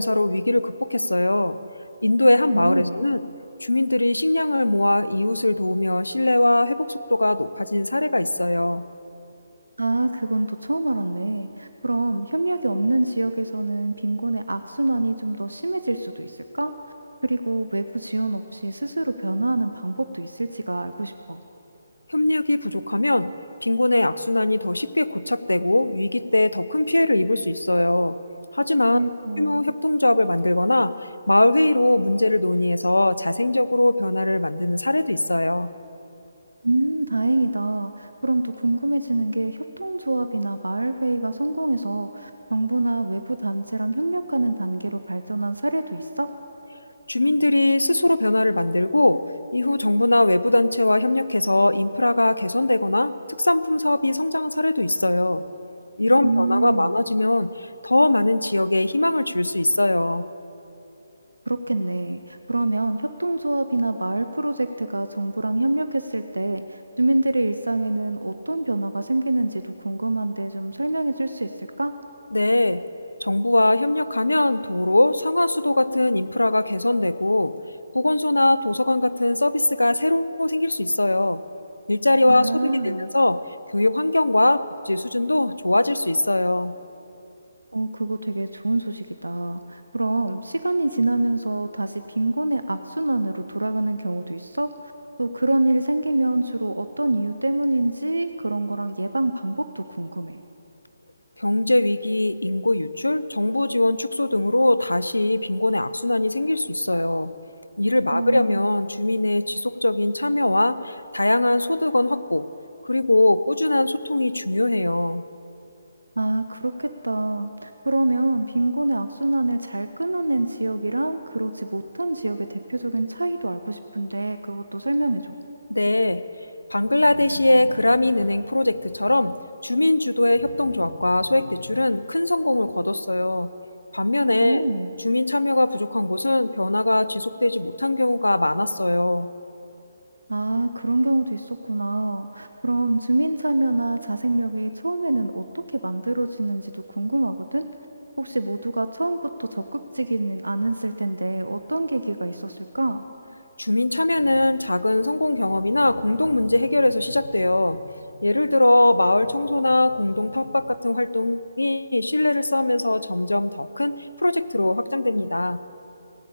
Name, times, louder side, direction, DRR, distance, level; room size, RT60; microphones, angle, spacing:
voice 1, 0.0-1.6 2.0-3.2 3.6-8.8 22.1-23.3 23.6-28.2 28.5-29.0 29.4-30.9 31.3-35.7 47.1-55.5 56.0-60.3 72.3-72.8 73.2-77.6 77.9-81.4 81.9-83.4 83.7-86.7 101.4-107.3 107.8-112.5 112.8-115.2 125.7-126.2 126.7-129.4 129.6-133.5 133.9-134.6 135.0-139.3 153.6-157.8 158.2-165.6, left 1 dB, 85° left, 14 dB, 0.6 m, -21 dB
voice 2, 2.5-3.0 9.8-16.7 17.2-21.4 28.9-29.6 36.6-46.3 56.2-57.0 61.5-71.9 82.3-83.1 87.7-94.9 95.2-100.4 108.1-108.7 116.2-125.3 134.4-134.9 140.3-147.6 148.2-153.0, right 2 dB, 85° right, 9 dB, 0.7 m, -25 dB
18.0 x 8.4 x 8.3 m, 2.8 s
figure-of-eight pair, 145°, 0 cm